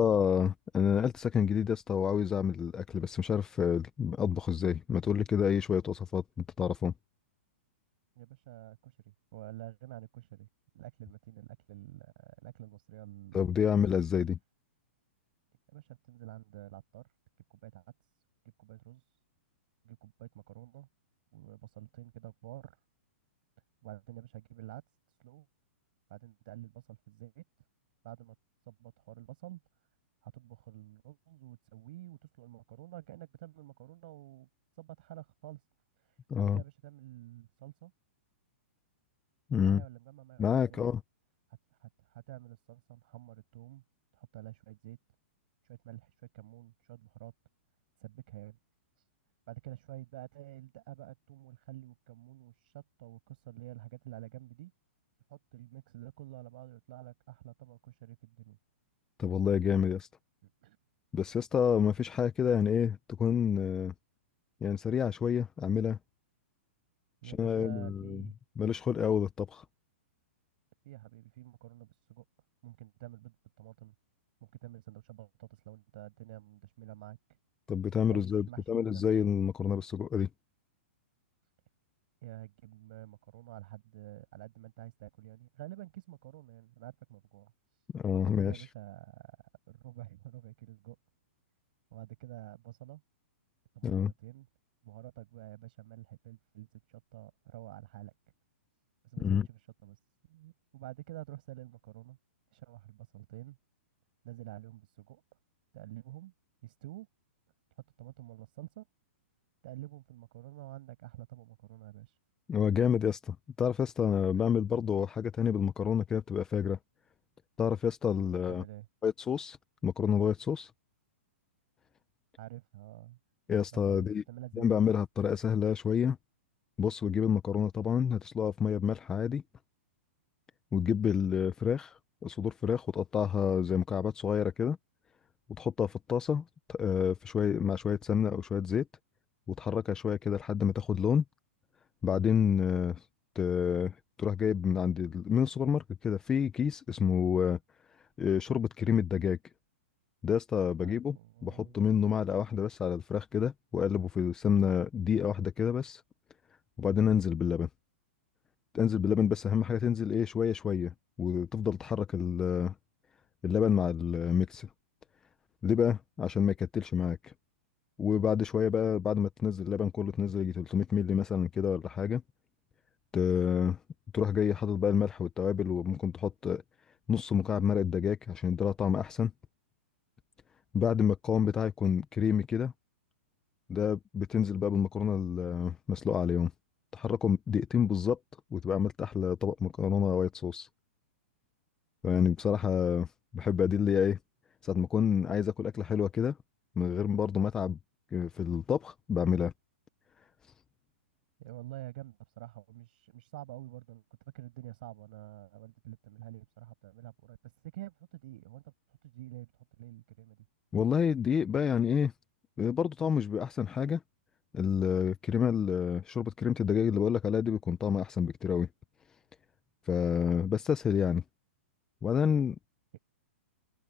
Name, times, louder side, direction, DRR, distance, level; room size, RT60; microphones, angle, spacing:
voice 1, 0.0-6.2 6.6-6.9 13.3-14.4 36.3-36.6 39.5-39.8 40.4-41.0 59.2-60.1 61.1-63.9 64.6-66.0 67.2-68.3 68.6-69.6 77.7-80.3 87.9-88.6 93.8-94.1 99.2-99.5 112.5-116.8 117.6-118.6 119.0-119.6 119.8-120.7 123.5-124.2 124.5-126.2 126.8-129.4 130.7-134.8 135.6-138.9 139.5-141.2 142.0-143.1 143.4-147.6 148.2-149.4 150.2-151.2 151.4-156.0 156.8-157.7 158.7-162.7 163.4-164.7 165.6-167.3 168.0-172.2 173.1-173.8 174.1-176.6 177.1-179.3 180.7-182.7 183.7-186.5 186.9-188.2 188.5-190.7 192.0-194.2 194.6-196.4 196.8-197.8 198.1-199.5 210.7-212.1 212.6-214.0 214.5-218.7 219.9-221.2 222.0-222.6, left 8 dB, 10° left, 0.5 m, -29 dB
voice 2, 8.2-10.5 10.7-13.7 15.7-17.0 17.6-17.8 18.6-19.2 19.8-20.9 21.3-22.8 23.8-24.8 25.2-25.5 26.1-27.4 28.0-28.4 28.7-29.6 30.2-34.5 34.8-35.6 36.0-36.1 36.4-37.9 39.5-40.9 41.8-43.8 44.1-45.0 45.6-47.3 48.0-48.6 49.0-49.1 49.5-54.7 55.3-58.6 60.4-60.8 67.2-68.4 70.8-72.2 72.6-73.9 74.4-77.2 78.1-79.0 82.2-87.8 88.4-89.3 89.7-91.0 91.9-93.0 93.8-94.5 94.8-98.1 99.0-100.0 100.3-102.2 102.5-103.6 104.2-105.2 105.7-106.3 106.6-107.1 108.0-108.9 109.6-112.2 114.3-114.4 118.5-118.9 122.4-123.2 123.7-124.8 150.8-151.8 201.4-204.0 204.3-209.5 209.8-210.5, right 16 dB, 40° right, 6.9 m, -48 dB
open air
hypercardioid pair, 175°, 7 cm